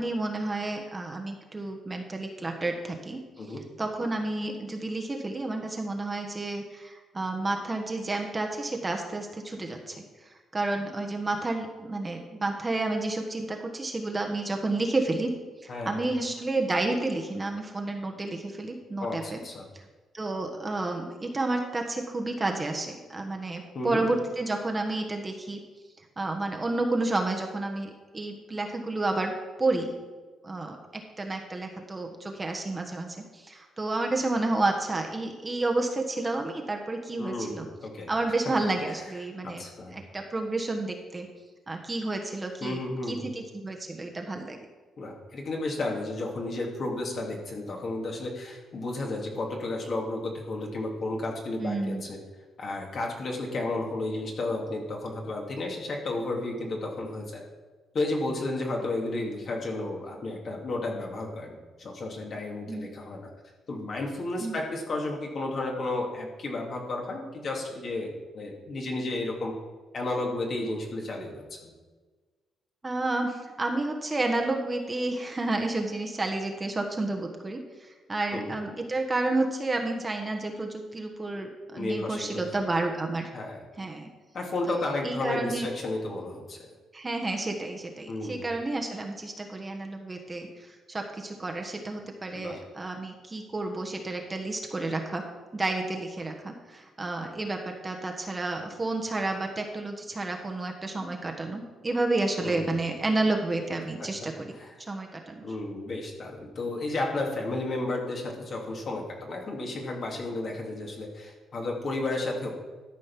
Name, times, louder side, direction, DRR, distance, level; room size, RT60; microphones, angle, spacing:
voice 1, 0.0-3.2 3.8-10.0 10.5-15.3 15.6-19.4 19.7-19.8 20.1-25.6 26.2-29.3 29.6-29.9 30.4-37.7 38.1-39.6 39.9-41.3 41.7-42.8 43.1-44.6 51.6-52.0 62.7-62.9 64.4-64.6 72.8-83.3 83.8-84.1 84.7-85.7 86.9-95.2 95.5-104.5 104.9-105.5, right 2 dB, 25° right, 3 dB, 1.3 m, -30 dB
voice 2, 15.7-16.1 19.0-19.7 23.7-24.0 37.2-38.1 38.9-39.0 39.4-40.0 42.6-43.2 45.0-52.2 52.6-57.4 57.9-63.3 63.7-69.5 69.9-71.7 78.3-78.6 81.7-82.6 83.3-83.6 84.3-86.7 88.1-88.5 92.3-92.6 102.4-102.8 104.0-104.1 104.6-104.7 105.4-112.5, left 2 dB, 50° left, 0 dB, 2.3 m, -32 dB
13.0 x 5.3 x 5.9 m, 1.3 s
cardioid pair, 90°, 0 cm